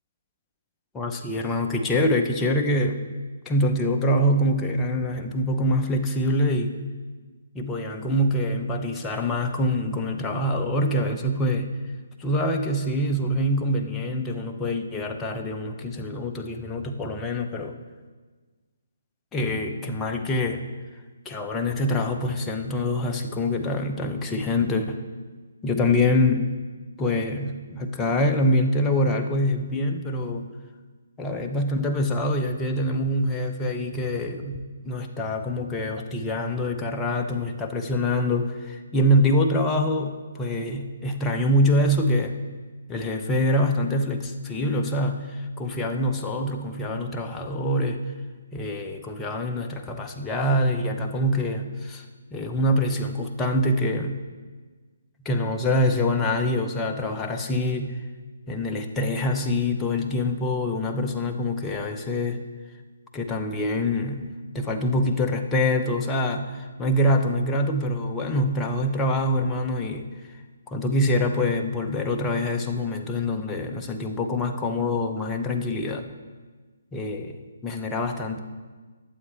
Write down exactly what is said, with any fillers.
O así, hermano, qué chévere, qué chévere que, que en tu antiguo trabajo como que eran la gente un poco más flexible y, y podían como que empatizar más con, con el trabajador, que a veces pues tú sabes que sí, surgen inconvenientes, uno puede llegar tarde unos quince minutos, diez minutos por lo menos, pero eh, qué mal que, que ahora en este trabajo pues sean todos así como que tan, tan exigentes. Yo también, pues acá el ambiente laboral pues es bien, pero a la vez bastante pesado, ya que tenemos un jefe ahí que nos está como que hostigando de cada rato, nos está presionando. Y en mi antiguo trabajo, pues extraño mucho eso, que el jefe era bastante flexible, o sea, confiaba en nosotros, confiaba en los trabajadores, eh, confiaba en nuestras capacidades, y acá como que es una presión constante que que no se la deseo a nadie, o sea, trabajar así, en el estrés así todo el tiempo, de una persona como que a veces que también te falta un poquito de respeto, o sea, no es grato, no es grato, pero bueno, trabajo es trabajo, hermano, y cuánto quisiera pues volver otra vez a esos momentos en donde me sentí un poco más cómodo, más en tranquilidad. Eh, me genera bastante.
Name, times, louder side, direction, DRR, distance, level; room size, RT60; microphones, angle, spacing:
voice 1, 0.9-3.0 3.5-6.8 7.5-11.7 12.2-17.7 19.3-20.6 21.2-25.0 25.6-26.5 27.0-30.5 31.2-42.3 42.9-48.0 48.5-52.0 52.3-54.2 55.2-58.0 58.5-62.4 63.1-70.1 70.7-76.0 76.9-77.4 77.6-78.4, left 1 dB, 10° left, 2 dB, 0.8 m, -25 dB
11.0 x 7.6 x 4.5 m, 1.4 s
figure-of-eight pair, 145°, 0 cm